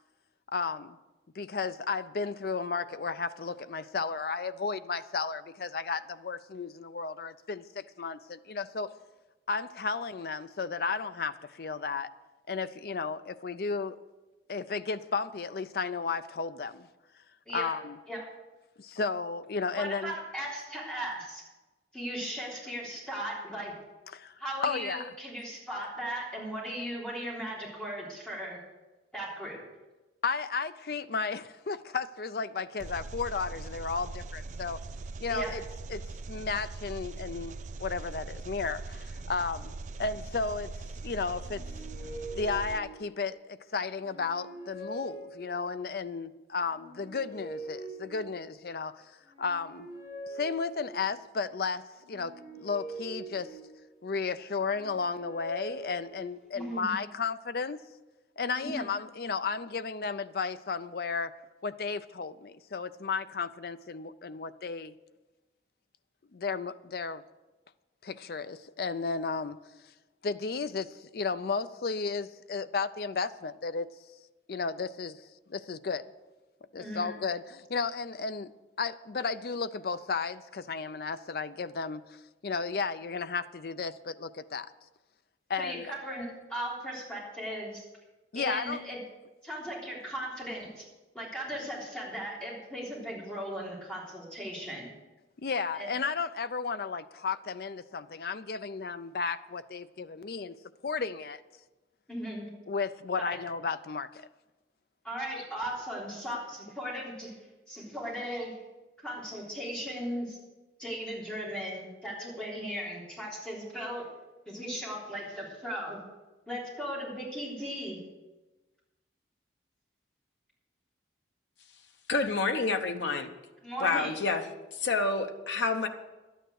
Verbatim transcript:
um, because I've been through a market where I have to look at my seller. I avoid my seller because I got the worst news in the world, or it's been six months. And, you know, so I'm telling them so that I don't have to feel that. And if, you know, if we do, if it gets bumpy, at least I know I've told them. Yeah, um, yeah. So, you know, what and then. What about S to S? Do you shift your stock? Like, how oh, you, yeah. can you spot that? And what are you, what are your magic words for that group? I, I treat my, my customers like my kids. I have four daughters and they were all different. So, you know, yeah. it's, it's match and, and whatever that is, mirror. Um, and so it's, you know, if it's the eye, I keep it exciting about the move, you know, and, and um, the good news is, the good news, you know. Um, same with an S, but less, you know, low key, just reassuring along the way and, and, and mm-hmm. my confidence. And I am, I'm, you know, I'm giving them advice on where, what they've told me. So it's my confidence in, in what they, their, their picture is. And then um, the D's, it's, you know, mostly is about the investment, that it's, you know, this is, this is good. This is all good. You know, and, and I, but I do look at both sides because I am an S, and I give them, you know, yeah, you're going to have to do this, but look at that. And so you're covering all perspectives. Yeah, and it sounds like you're confident. Like others have said that it plays a big role in the consultation. Yeah, and, and I don't ever want to like talk them into something. I'm giving them back what they've given me and supporting it mm-hmm. with what right. I know about the market. All right, awesome. So, supportive, supportive consultations, data-driven. That's what we're hearing. Trust is built because we show up like the pro. Let's go to Vicky D. Good morning, everyone. Morning. Wow, yeah. So how much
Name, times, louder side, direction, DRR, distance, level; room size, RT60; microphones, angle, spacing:
voice 1, 0.5-1.0 1.4-8.9 9.5-12.1 12.5-14.0 14.5-16.9 17.5-18.0 18.8-20.1 24.1-24.3 24.6-25.1 30.2-34.8 35.2-35.6 35.9-39.7 40.0-41.7 42.3-48.9 49.4-49.9 50.3-53.6 54.0-57.8 58.4-61.3 61.6-64.9 66.3-67.2 68.0-69.6 70.2-73.9 74.5-75.2 75.5-76.1 76.7-78.5 78.8-84.7 85.5-86.0 88.3-88.8 95.4-100.5 100.8-101.4 102.7-104.3, left 4 dB, 55° left, 13 dB, 0.5 m, -33 dB
voice 2, 19.7-21.4 21.9-23.7 24.4-28.6 29.1-29.6 35.3-35.5 56.5-56.9 58.6-58.8 76.8-77.1 85.6-87.8 88.3-89.0 89.4-90.8 91.1-94.9 95.7-95.9 102.1-102.5 105.0-107.3 107.7-108.5 109.0-110.4 110.8-114.1 114.5-116.0 116.5-118.0 123.6-124.1, equal, 5° left, -6 dB, 3.4 m, -37 dB
Engine, 32.8-42.8, right 3 dB, 40° right, 0.4 m, -41 dB
sound 1, 41.3-43.4 43.9-45.9 46.6-48.8 49.2-51.3 52.0-54.1 54.6-56.6, right 2 dB, 40° left, 5.1 m, -44 dB
voice 3, 122.1-123.3 123.8-124.4 124.7-125.9, left 3 dB, 85° left, 6 dB, 0.9 m, -28 dB
12.0 x 9.2 x 6.4 m, 1.1 s
head